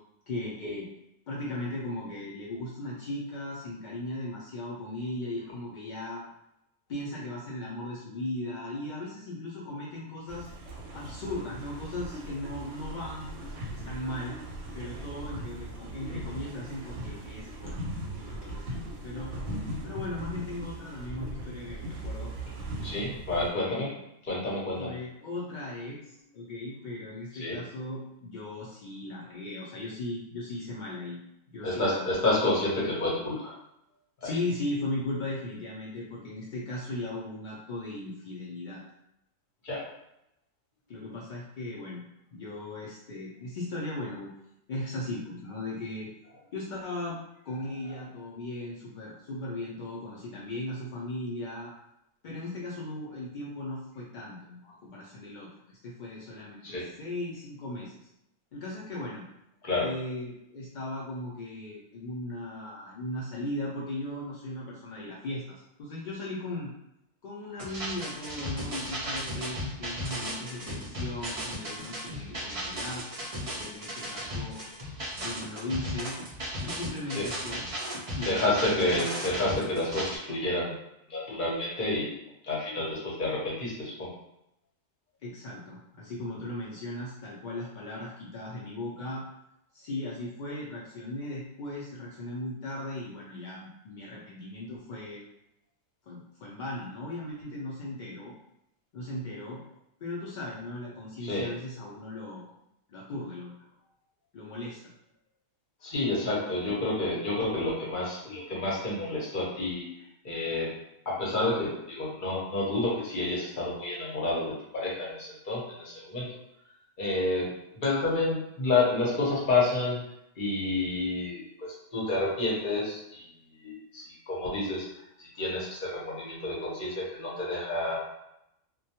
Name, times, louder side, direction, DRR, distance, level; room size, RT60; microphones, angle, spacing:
voice 1, 0.3-0.9 1.3-6.2 6.9-10.5 10.9-14.4 14.7-19.3 19.8-22.3 23.4-24.0 24.8-31.2 31.5-32.1 34.2-38.8 40.9-42.0 42.3-44.3 44.7-46.1 46.5-47.2 47.4-51.7 52.2-57.9 58.5-59.2 59.8-66.7 67.2-73.2 73.5-74.6 75.1-76.2 76.6-77.7 78.1-79.1 85.2-89.2 89.7-95.2 96.1-98.3 98.9-99.6 100.0-102.5 102.9-103.5 104.3-104.8 106.2-106.5, left 1 dB, 80° left, -5 dB, 0.4 m, -37 dB
sound 1, 10.3-23.5, right 1 dB, 90° right, 1.0 m, -39 dB
voice 2, 22.8-23.9 24.2-25.0 27.3-27.6 31.6-33.5 34.2-34.3 39.6-39.9 56.6-56.9 59.6-59.9 77.1-77.2 78.2-80.7 81.1-82.1 82.4-84.1 101.2-101.5 105.8-109.9 110.2-110.7 111.1-116.3 117.0-120.0 120.4-123.2 123.6-124.9 125.2-128.0, left 2 dB, 45° left, -5 dB, 0.8 m, -29 dB
sound 2, 67.6-80.2, equal, 50° right, 0.4 m, -36 dB
2.2 x 2.1 x 2.8 m, 0.82 s
omnidirectional pair, 1.4 m